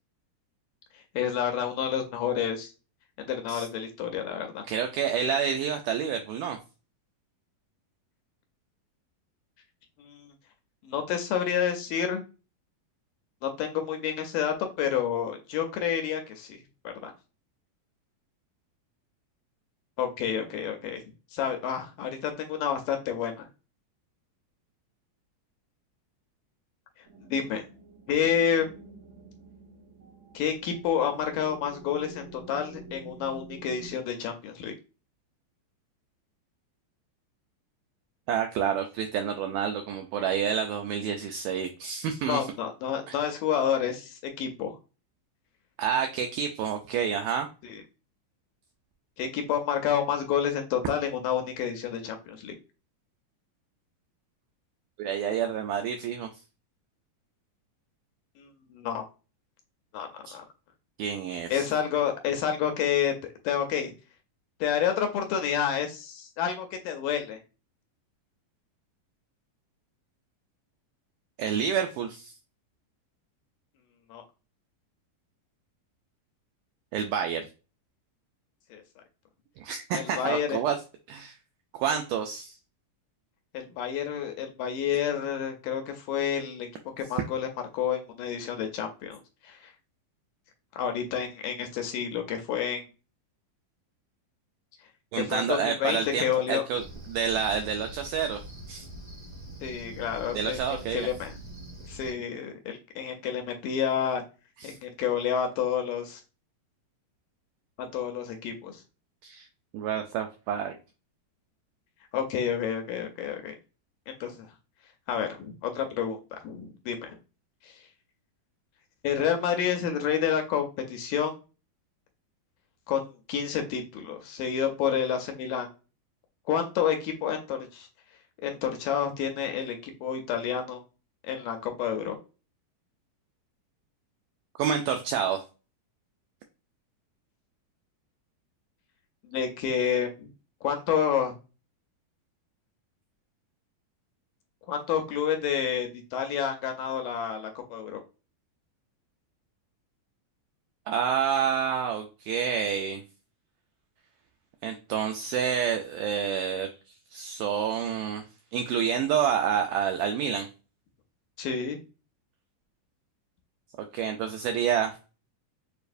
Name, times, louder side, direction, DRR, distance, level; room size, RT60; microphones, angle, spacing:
voice 1, 1.2-2.7 3.2-4.7 10.0-10.3 10.8-12.2 13.4-16.6 16.8-17.1 20.0-21.0 21.3-23.5 27.2-27.6 28.1-28.7 30.3-34.7 42.3-44.8 47.6-47.8 49.2-52.5 58.4-59.0 59.9-60.4 61.5-63.1 63.4-63.9 64.6-67.4 74.1-74.2 78.7-78.8 79.9-80.6 83.5-86.7 87.0-87.5 87.7-89.7 90.8-92.9 95.2-96.6 99.6-101.3 101.9-104.2 104.6-106.2 107.8-108.8 112.1-113.5 114.2-114.5 115.1-117.2 117.6-117.8 119.0-121.3 122.9-125.7 126.5-127.9 128.4-130.8 131.2-132.2 139.2-140.3 140.6-141.3 144.7-148.0 161.4-161.8, left 8 dB, 80° left, 5 dB, 2.0 m, -29 dB
voice 2, 4.7-6.6 38.3-42.4 43.1-43.2 45.8-47.5 55.0-56.3 60.3-60.4 61.0-61.6 71.4-72.3 76.9-77.5 79.6-80.8 81.1-81.4 81.7-82.6 95.1-98.4 98.7-98.9 100.3-101.1 104.6-104.8 109.2-109.5 109.7-110.8 134.6-135.4 150.9-153.0 154.6-156.7 157.1-158.2 158.5-160.5 163.9-165.0, right 8 dB, 85° right, 5 dB, 1.8 m, -28 dB
sound 1, 27.0-33.9, right 2 dB, 50° right, 1.9 m, -48 dB
Cricket, 96.7-102.1, right 1 dB, 15° right, 0.5 m, -44 dB
6.6 x 2.4 x 2.5 m, 0.32 s
omnidirectional pair, 4.2 m